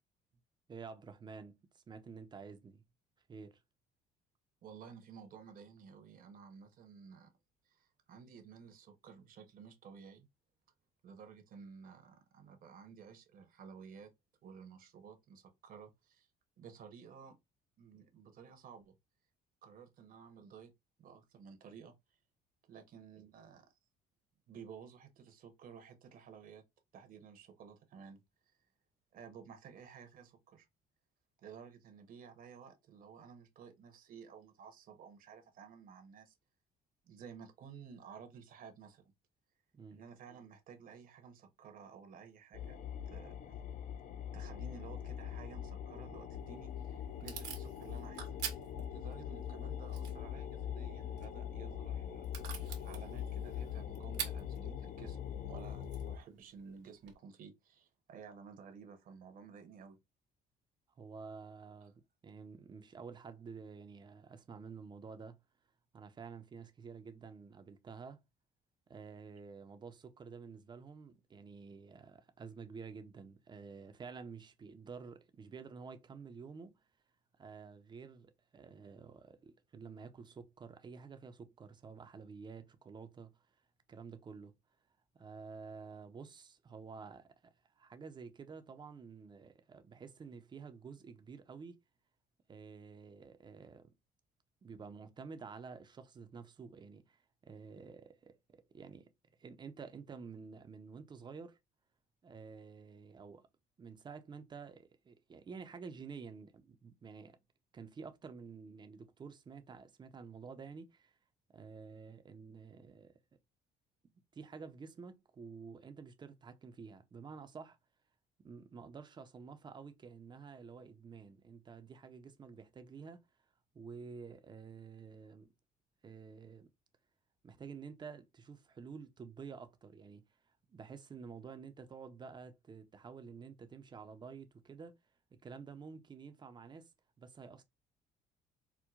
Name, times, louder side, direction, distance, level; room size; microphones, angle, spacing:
voice 1, 0.7-2.8 3.3-3.6 39.7-40.0 61.0-65.4 65.9-68.2 68.9-76.8 77.4-83.4 83.9-84.5 85.1-91.8 92.5-93.9 94.6-99.1 99.4-101.6 102.2-103.5 103.8-107.4 107.7-111.1 111.5-113.1 114.3-117.8 118.4-123.2 123.7-125.5 126.0-126.7 127.4-130.2 130.7-135.0 135.4-136.9 137.2-137.6, right 5 dB, 25° right, 0.5 m, -50 dB
voice 2, 4.6-7.3 7.6-10.3 11.0-14.1 14.4-16.3 16.6-17.4 17.8-19.0 19.6-20.7 21.0-21.9 22.7-23.6 24.5-26.6 26.9-28.2 29.1-30.7 31.4-36.3 37.0-39.0 39.9-42.8 43.1-43.6 44.3-48.4 48.9-52.2 52.8-55.2 55.4-60.0 61.8-61.9, right 6 dB, 55° right, 0.9 m, -54 dB
sound 1, 42.5-56.2, left 9 dB, 50° left, 0.5 m, -42 dB
Packing tape duct tape / Tearing, 46.4-57.1, right 8 dB, 90° right, 1.2 m, -49 dB
4.4 x 2.1 x 2.4 m
cardioid pair, 110°, 17 cm